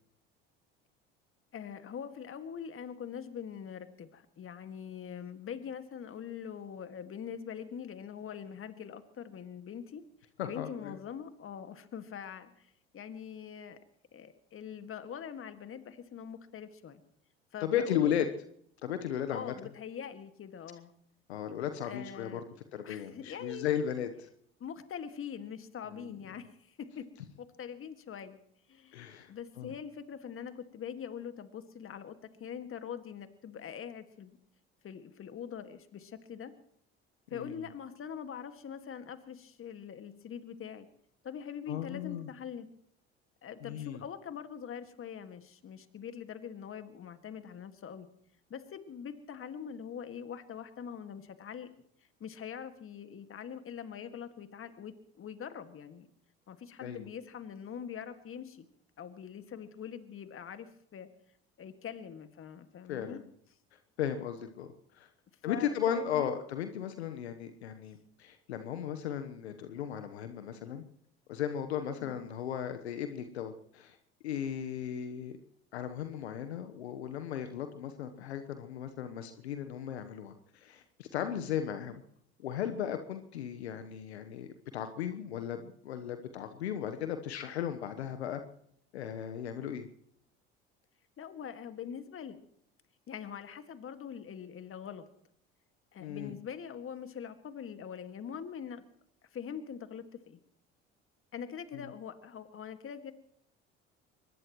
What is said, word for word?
آآ هو في الأول أنا ما كناش بنرتّبها، يعني باجي مثلًا أقول له بالنسبة لابني لإن هو المهرجل أكتر من بنتي، بنتي منظّمة آه، ف يعني آآ الب الوضع مع البنات باحس إن هو مختلف شوية، طبيعة فباقول له الولاد، طبيعة الولاد آه، عامةً. بيتهيأ لي كده آه. آه، الولاد صعبين شوية برضه آآ في التربية، مش مش زي يعني البنات. مختلفين مش صعبين يعني، إمم. مختلفين شوية. بس هي آه. الفكرة في إن أنا كنت باجي أقول له: "طَب بُص ل على أوضتك، هل أنت راضي إنك تبقى قاعد في ال في ال في الأوضة اش بالشكل ده؟" فيقول لي: "لأ، إمم. ما أصل أنا ما باعرفش مثلًا أفرش ال السرير بتاعي." "طَب يا حبيبي أنت لازم آه. تتعلّم." آآ طَب شوف إمم. هو كان برضه صغير شوية مش مش كبير لدرجة إن هو يبقى مُعتمد على نَفْسه أوي، بس بالتعلُّم اللي هو إيه، واحدة، واحدة ما هو أنا مش هاتعل مش هيعرف ي يتعلّم إلّا أمّا يغلط ويتع ويت ويجرّب، يعني ما فيش حد أيوه. بيصحى من النوم بيعرف يمشي أو بي لسه بيتولد بيبقى عارف يتكلّم، ف فاهمني؟ فعلًا، فاهم قصدِك آه. ف طَب أنتِ طبعًا آه، فبن طَب أنتِ مثلًا يعني يعني لمّا هُم مثلًا تقولي لهم على مهمة مثلًا، وزي موضوع مثلًا إن إمم. هو زي ابنِك دوّة، آآ على مهمة معيّنة و ولمّا يغلطوا مثلًا في حاجة كانوا هُم مثلًا مسؤولين إن هُم يعملوها، بتتعاملي إزاي معاهم؟ وهل بقى كنتِ يعني يعني بتعاقبيهم والّا ب والّا بتعاقبيهم وبعد كده بتشرحي لهم بعدها بقى آآ يعملوا إيه؟ لأ هو بالنسبة ل يعني هو على حسب برضه ال ال الغلط. أ إمم. بالنسبة لي هو مش العقاب الأولاني، المهم إنك فهمت أنت غلطت في إيه. أنا كده، كده إمم. هو هو هو أنا كده، كده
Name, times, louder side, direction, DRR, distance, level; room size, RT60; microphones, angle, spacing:
voice 1, 1.5-10.0 10.4-13.8 14.1-17.0 17.5-18.1 19.3-20.9 21.9-22.4 22.8-23.8 24.6-27.1 27.4-28.4 28.7-34.4 34.8-36.5 37.3-40.9 41.2-42.7 43.4-48.1 48.5-51.7 52.2-56.1 56.5-58.7 59.0-61.1 61.6-63.2 65.5-66.3 72.0-72.2 91.2-92.4 93.1-95.0 95.9-98.8 99.3-100.4 101.3-103.1, left 8 dB, 40° left, 9 dB, 2.0 m, -43 dB
voice 2, 10.4-11.0 17.6-18.3 18.8-19.5 21.3-22.4 22.7-24.3 26.0-26.1 28.9-29.7 37.3-37.7 41.7-42.3 43.6-44.0 56.8-57.1 62.9-63.2 64.0-64.7 64.9-65.1 65.4-70.8 71.3-74.0 74.2-75.4 75.7-82.0 82.4-84.5 84.7-88.4 88.9-89.9 96.0-96.3 101.7-101.9, left 9 dB, 85° left, 8 dB, 1.2 m, -36 dB
23.0 x 20.0 x 3.1 m, 0.68 s
hypercardioid pair, 65°, 32 cm